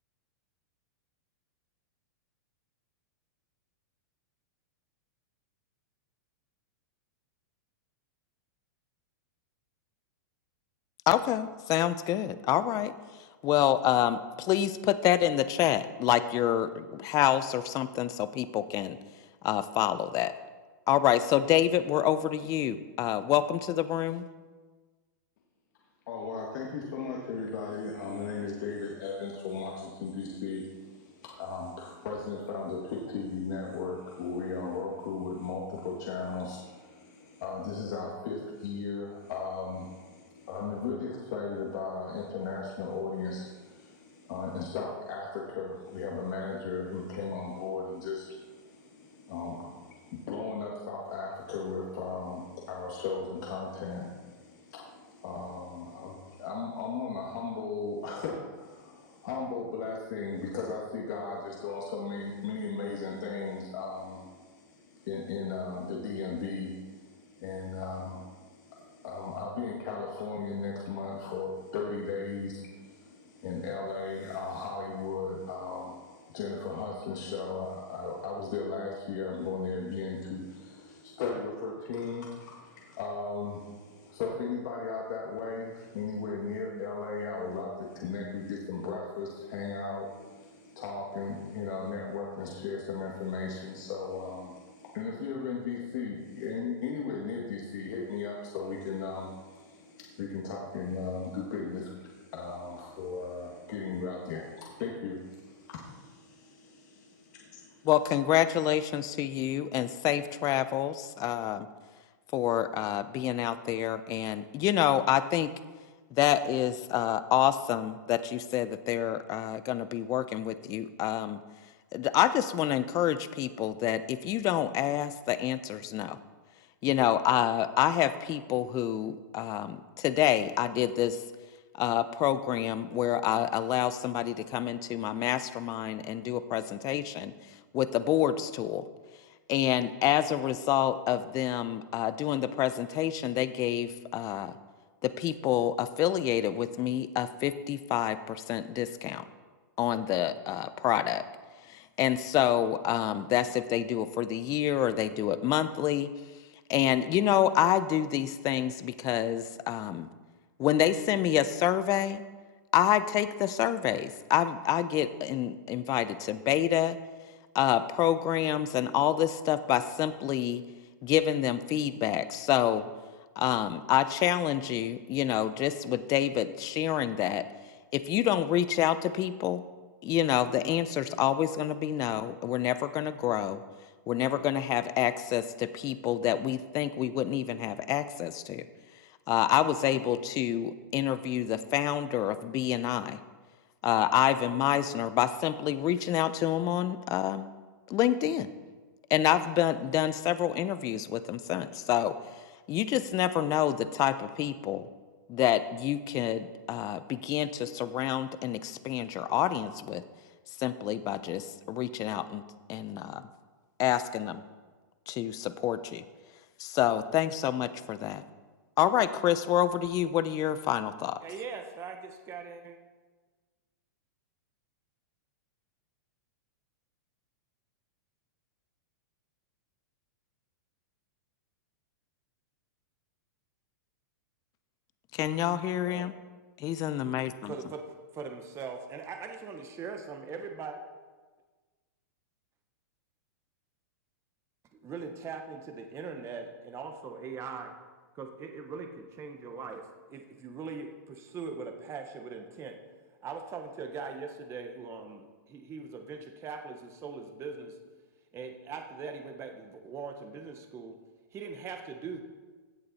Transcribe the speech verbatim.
Okay, sounds good. All right. Well, um, please put that in the chat, like your house or something, so people can uh, follow that. All right. So, David, we're over to you. Uh, welcome to the room. Oh, wow. Thank you so much, everybody. Um, my name is David Evans from Washington, D C. Um, president and founder of Pick T V Network. We are on Roku with multiple channels. Uh, this is our fifth year. Um, I'm really excited about our international audience. Uh, in South Africa, we have a manager who came on board and just um, blowing up South Africa with um, our shows and content. Um, I'm, I'm on a humble, humble blessing because I see God just doing so many, many amazing things um, in, in uh, the D M V. And um, um, I'll be in California next month for thirty days, in L A, uh, Hollywood, um, Jennifer Hudson's show. I, I was there last year. I'm going there again to study with her team. Um, so if anybody out that way, anywhere near L A, I would love to connect with you, get some breakfast, hang out, talk, and, you know, network and share some information. So, um, and if you're in D C, anywhere near D C, hit me up so we can um, we can talk and uh, do business uh, for uh, getting you out there. Thank you. Well, congratulations to you and safe travels uh, for uh, being out there. And, you know, I think that is uh, awesome that you said that they're uh, going to be working with you. Um, I just want to encourage people that if you don't ask, the answer's no. You know, uh, I have people who, um, today I did this uh, program where I allow somebody to come into my mastermind and do a presentation with the boards tool. And as a result of them uh, doing the presentation, they gave uh, the people affiliated with me a fifty-five percent discount on the uh, product. And so um, that's if they do it for the year or they do it monthly. And, you know, I do these things because um, when they send me a survey, I take the surveys. I, I get in, invited to beta uh, programs and all this stuff by simply giving them feedback. So um, I challenge you, you know, just with David sharing that, if you don't reach out to people, you know, the answer's always going to be no. We're never going to grow. We're never going to have access to people that we think we wouldn't even have access to. Uh, I was able to interview the founder of B N I, uh, Ivan Misner, by simply reaching out to him on uh, LinkedIn. And I've been, done several interviews with him since. So you just never know the type of people that you could uh, begin to surround and expand your audience with simply by just reaching out and, and uh, asking them to support you. So thanks so much for that. All right, Chris, we're over to you. What are your final thoughts? Yes, I just got in. Can y'all hear him? He's in the matrix. For, for, for themselves. And I, I just wanted to share some, everybody really tap into the internet and also A I, because it, it really could change your life if, if you really pursue it with a passion, with intent. I was talking to a guy yesterday who um he, he was a venture capitalist and sold his business, and after that he went back to Wharton Business School. He didn't have to do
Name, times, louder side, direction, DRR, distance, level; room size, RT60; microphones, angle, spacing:
voice 1, 11.1-12.9 13.4-19.0 19.4-20.3 20.9-24.3 107.8-111.7 112.3-115.5 116.1-121.4 121.9-126.2 126.8-131.2 131.8-137.3 137.7-138.8 139.5-144.5 145.0-149.2 149.8-151.2 151.7-156.1 156.7-160.1 160.6-162.2 162.7-167.0 167.5-170.6 171.0-172.9 173.4-177.4 177.9-179.6 180.0-183.6 184.1-188.6 189.3-193.2 193.8-197.5 197.9-198.5 199.1-202.1 202.7-204.9 205.3-210.0 210.6-212.4 212.7-213.3 213.8-214.4 215.1-216.0 216.6-218.2 218.8-221.2 235.1-236.1 236.6-237.5, left 12 dB, 35° left, 14 dB, 0.6 m, -27 dB
voice 2, 26.1-107.9, left 5 dB, 60° left, -2 dB, 1.9 m, -36 dB
voice 3, 221.2-222.8 235.8-236.1 237.5-237.9 238.2-240.8 244.8-247.7 248.1-252.8 253.2-257.8 258.3-261.0 261.3-262.2, right 5 dB, 25° right, 5 dB, 1.1 m, -41 dB
16.5 x 6.6 x 4.2 m, 1.4 s
hypercardioid pair, 130°, 11 cm